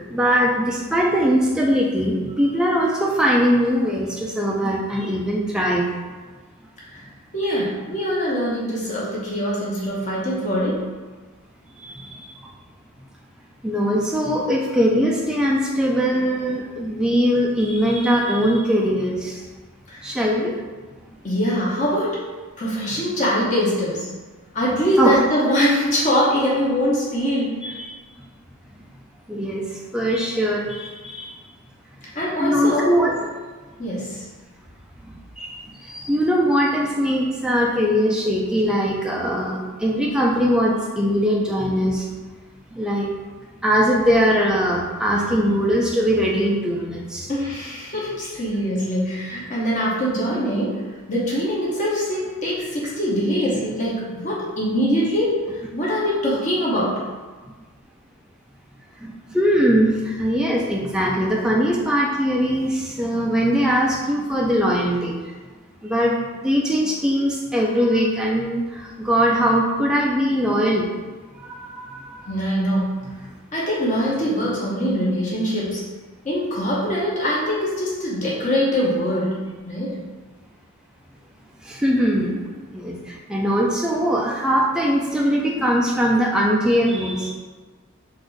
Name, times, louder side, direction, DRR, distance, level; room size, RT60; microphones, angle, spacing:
voice 1, 0.0-5.8 13.6-19.3 20.0-20.5 25.0-25.2 27.6-27.9 29.3-29.6 29.9-31.3 32.4-33.1 35.4-35.5 35.9-42.0 42.8-43.1 43.6-47.3 59.0-65.1 65.8-68.6 69.0-70.9 71.4-71.8 72.1-72.2 81.7-82.4 82.7-83.0 83.3-87.3, equal, 5° right, -3 dB, 0.4 m, -21 dB
voice 2, 7.3-10.8 19.9-20.1 21.2-22.2 22.6-24.1 24.5-27.5 32.1-32.9 33.8-34.2 47.3-50.8 51.1-55.4 55.7-57.0 72.3-72.9 73.5-75.8 76.2-79.4 79.6-79.9, equal, 35° left, -6 dB, 0.9 m, -23 dB
4.2 x 2.6 x 4.5 m, 1.4 s
head